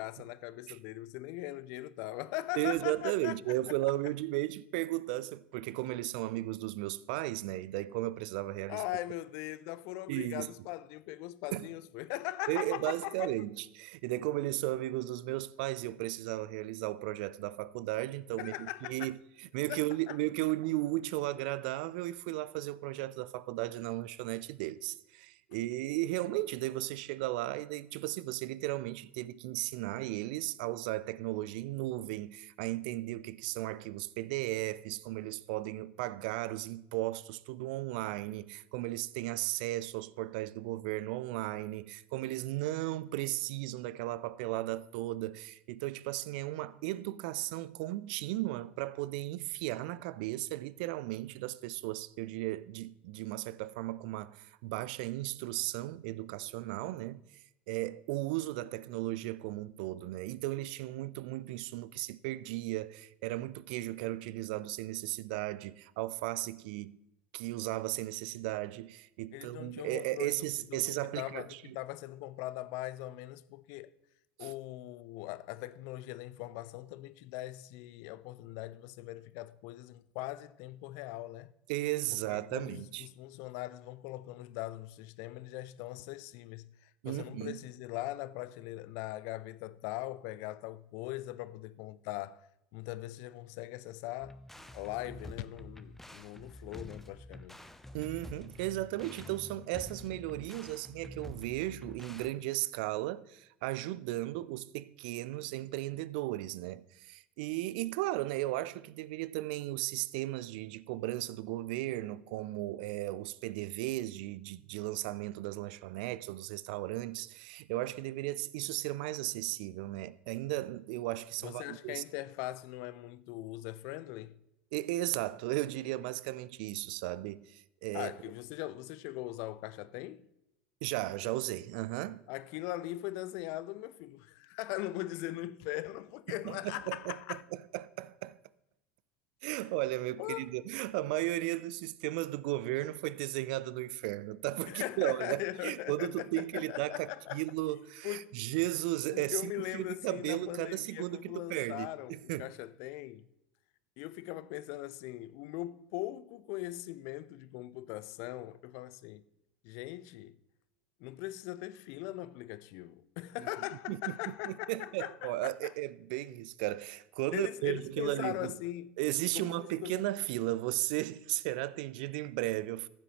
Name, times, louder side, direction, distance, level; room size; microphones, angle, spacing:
voice 1, 0.0-3.3 8.7-13.3 18.4-19.1 19.7-20.2 25.5-25.6 69.3-70.4 70.7-73.9 74.4-81.5 82.1-92.4 92.7-94.4 94.7-97.6 121.4-124.3 127.9-130.3 132.3-137.4 140.2-140.5 144.7-147.4 148.0-148.3 149.1-153.3 154.0-159.2 159.6-160.4 161.0-165.7 167.3-169.0 169.3-170.0, left 16 dB, 55° left, 0.4 m, -40 dB
voice 2, 2.6-8.8 10.1-10.5 11.5-11.7 12.5-19.2 19.5-57.2 57.7-67.0 67.3-71.8 74.4-74.5 81.7-83.1 87.0-87.6 97.9-122.0 124.7-128.1 130.8-132.2 136.3-138.4 139.4-152.5 163.9-168.6 169.0-172.9, right 17 dB, 60° right, 0.4 m, -35 dB
cyberpunk dump, 94.2-102.3, left 1 dB, 5° left, 0.6 m, -48 dB
14.5 x 7.5 x 3.2 m
figure-of-eight pair, 70°, 6 cm